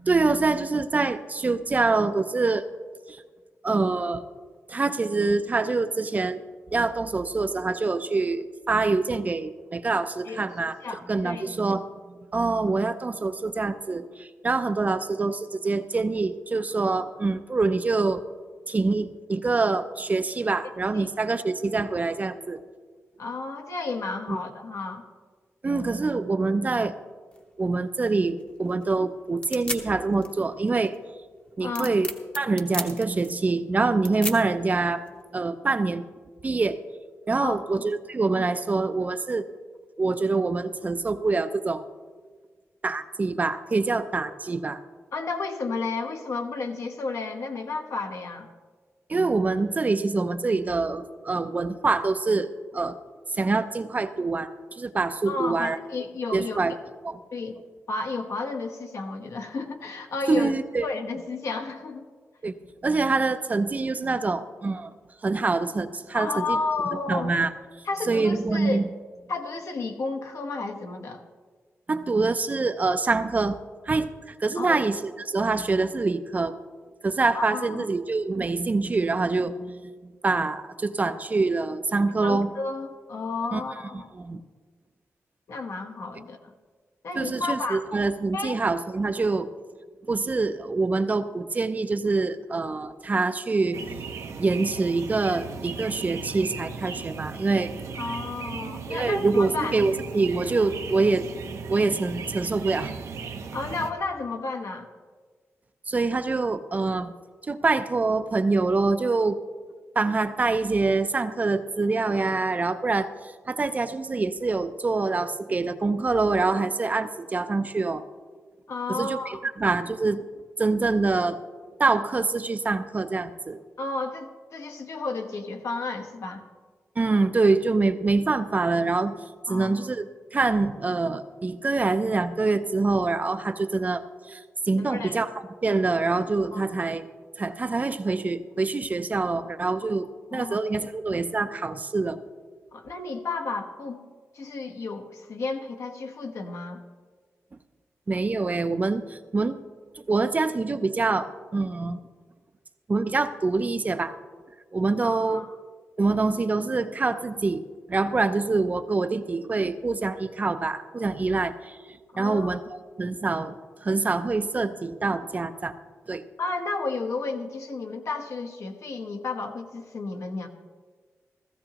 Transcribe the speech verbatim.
对哦，现在就是在休假了，可是呃，他其实他就之前要动手术的时候，他就有去发邮件给每个老师看嘛，就跟老师说，哦，我要动手术这样子。然后很多老师都是直接建议，就说，嗯，不如你就停一一个学期吧，然后你下个学期再回来这样子。哦，这样也蛮好的哈。嗯，可是我们在我们这里，我们都不建议他这么做，因为你会嗯慢人家一个学期，然后你会慢人家呃半年毕业，然后我觉得对我们来说，我们是我觉得我们承受不了这种打击吧，可以叫打击吧。啊，那为什么嘞？为什么不能接受嘞？那没办法的呀。因为我们这里其实我们这里的呃文化都是呃想要尽快读完，就是把书读哦，完，然后也有有有，直接出来工。对，华有华人的思想，我觉得，哦，有中对对对国人的思想。对，而且他的成绩又是那种嗯很好的成，他的成绩很好哦，嘛，他是读的是所以如果你他读的是理工科吗？还是什么的？他读的是呃商科，他可是他以哦前的时候他学的是理科，可是他发现自己哦，就没兴趣，然后他就把就转去了商科商科咯。哦，嗯，那蛮好的。那你就是确实爸爸他的成绩好，所以他就不是我们都不建议，就是呃他去延迟一个一个学期才开学嘛，因为哦，那那因为如果是怎么办？给我自己，我就我也我也承承受不了。哦，那那怎么办呢？所以他就呃就拜托朋友咯，就帮他带一些上课的资料呀，然后不然他在家就是也是有做老师给的功课咯，然后还是按时交上去哦。可是就没哦办法，就是真正的到课室去上课这样子。哦，这这就是最后的解决方案是吧？嗯，对，就没没办法了，然后只能就哦，是看呃一个月还是两个月之后，然后他就真的行能不能？动比较方便了，然后就他才才他才会去回去回去学校咯，然后就那个时候应该差不多也是要考试了。哦，那你爸爸不就是有时间陪他去复诊吗？没有诶，我们我们我的家庭就比较嗯，我们比较独立一些吧，我们都什么东西都是靠自己，然后不然就是我跟我弟弟会互相依靠吧，互相依赖，然后我们哦，很少很少会涉及到家长，对。啊，那我有个问题，就是你们大学的学费，你爸爸会支持你们俩？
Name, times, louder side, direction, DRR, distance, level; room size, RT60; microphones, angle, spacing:
voice 1, 0.0-2.6 3.1-3.2 3.6-4.2 4.7-6.4 6.7-10.8 11.1-11.8 12.3-18.2 18.7-22.6 24.3-24.4 25.6-26.9 27.6-30.9 31.6-32.1 32.3-35.0 35.3-36.1 36.4-36.8 37.3-39.5 40.0-41.8 42.8-44.8 49.1-53.0 53.3-55.8 56.3-56.7 57.0-57.2 60.3-60.9 62.4-62.5 62.8-64.9 65.2-66.6 67.1-67.5 68.1-68.9 71.9-73.6 73.8-76.6 77.0-82.5 83.5-83.6 84.1-84.4 87.1-89.5 90.1-93.8 94.4-97.7 98.9-101.3 101.7-102.9 105.9-107.1 107.5-109.4 110.0-118.0 118.9-120.2 120.6-121.4 121.8-123.6 127.0-135.3 135.6-137.1 137.4-142.2 148.1-149.6 149.9-152.0 152.9-154.1 154.7-155.5 156.0-162.6 163.0-165.7 166.1-166.2, right 3 dB, 30° right, 10 dB, 0.5 m, -25 dB
voice 2, 10.8-11.5 20.9-21.1 23.2-25.0 31.6-31.9 37.4-37.8 45.1-48.5 55.3-56.6 57.3-57.6 57.9-62.1 66.1-67.3 67.9-68.9 69.3-71.2 74.6-74.8 77.3-77.9 82.2-84.1 85.5-86.5 87.0-87.8 88.3-88.6 98.0-99.8 103.5-104.9 118.7-119.4 123.8-126.4 129.5-129.9 134.7-135.2 136.5-136.7 140.3-140.6 142.7-144.1 144.3-146.8 155.0-155.5 162.1-162.6 166.4-170.5, left 3 dB, 70° left, 4 dB, 1.1 m, -32 dB
sound 1, 27.3-35.4, left 2 dB, 25° left, 0.9 m, -38 dB
sound 2, 93.7-103.9, right 5 dB, 85° right, 0.9 m, -37 dB
16.0 x 15.0 x 2.9 m, 1.5 s
wide cardioid pair, 140°, 5 cm